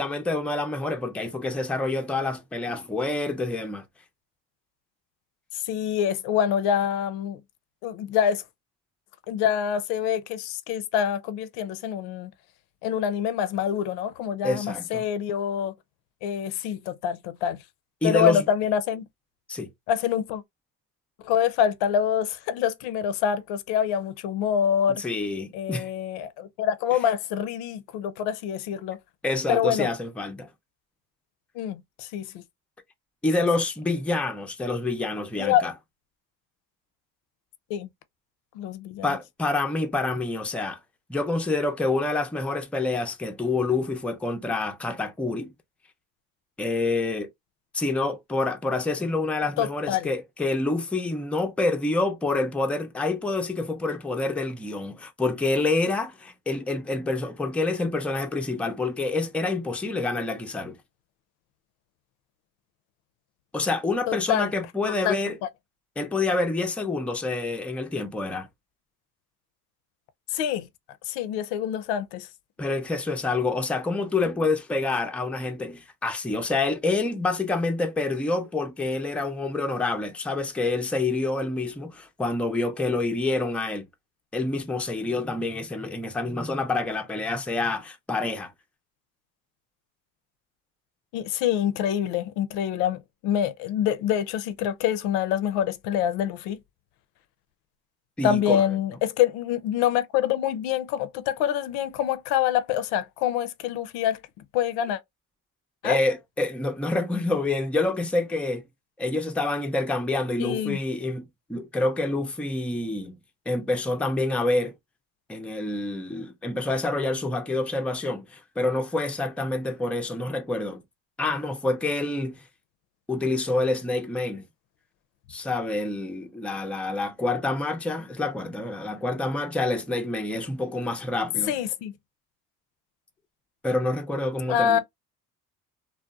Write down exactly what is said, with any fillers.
es una de las mejores porque ahí fue que se desarrolló todas las peleas fuertes y demás. Sí, es, bueno, ya, mm, ya es, ya se ve que, es- que está convirtiéndose en un, en un anime más maduro, ¿no? Como ya más Exacto. serio. Eh, sí, total, total. Y Pero de bueno, los, también hacen, sí, hacen un po- poco de falta los, los primeros arcos, que había mucho humor, sí, eh, era como más ridículo, por así decirlo. Pero exacto, sí bueno, hacen falta. mm, sí, sí, Y de sí, sí. los villanos, de los villanos, Pero, Bianca, sí, los pa- villanos. para mí, para mí, o sea, yo considero que una de las mejores peleas que tuvo Luffy fue contra Katakuri. Eh, sino, por, por así decirlo, una de las mejores Total. que, que Luffy no perdió por el poder, ahí puedo decir que fue por el poder del guión, porque él era el, el, el perso- porque él es el personaje principal, porque es, era imposible ganarle a Kizaru. O sea, una persona Total, que puede total, ver, total. él podía ver diez segundos eh, en el tiempo, era. Sí, sí, diez segundos antes. Pero es que eso es algo, o sea, ¿cómo tú le puedes pegar a una gente así? O sea, él, él básicamente perdió porque él era un hombre honorable. Tú sabes que él se hirió él mismo cuando vio que lo hirieron a él. Él mismo se hirió también ese- en esa misma zona para que la pelea sea pareja. Y, sí, increíble, increíble. Am- Me, de, de hecho, sí creo que es una de las mejores peleas de Luffy. Sí, También, correcto. es que n- no me acuerdo muy bien cómo, ¿tú te acuerdas bien cómo acaba la pelea? O sea, ¿cómo es que Luffy al- puede ganar? Eh, eh, no, no recuerdo bien. Yo lo que sé que ellos estaban intercambiando y Luffy, Sí, y Lu- creo que Luffy empezó también a ver en el, empezó a desarrollar su haki de observación, pero no fue exactamente por eso, no recuerdo. Ah, no, fue que él utilizó el Snake Mane, ¿sabe? El- la, la, la cuarta marcha, es la cuarta, ¿verdad? La cuarta marcha, el Snake Mane, y es un poco más rápido, sí, sí. pero no recuerdo cómo Ah, termina.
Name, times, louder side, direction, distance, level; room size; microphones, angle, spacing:
voice 1, 0.0-3.8 14.4-15.1 18.0-18.4 19.5-19.7 25.0-25.9 29.2-30.5 33.2-35.7 39.0-40.8 41.1-45.5 46.6-47.3 47.7-60.8 63.5-65.4 66.0-68.5 72.6-83.9 84.3-88.5 98.2-98.6 105.8-108.7 109.0-113.2 113.5-114.7 115.3-120.8 121.2-122.4 123.1-124.4 125.3-131.5 133.6-134.8, left 2 dB, 5° left, 0.4 m, -27 dB
voice 2, 5.5-7.4 7.8-8.4 9.3-12.3 12.8-15.7 16.2-17.6 18.0-19.0 19.9-20.4 21.2-25.0 25.5-29.0 29.5-29.9 31.6-32.4 35.4-35.6 37.7-37.9 38.5-39.2 49.6-50.1 64.1-64.5 64.9-65.2 70.3-70.7 71.1-72.3 91.1-96.6 98.2-104.2 104.5-105.0 105.8-106.0 110.4-110.8 131.5-131.9 134.5-134.8, left 9 dB, 85° left, 0.5 m, -26 dB
2.7 x 2.1 x 2.2 m
cardioid pair, 95°, 38 cm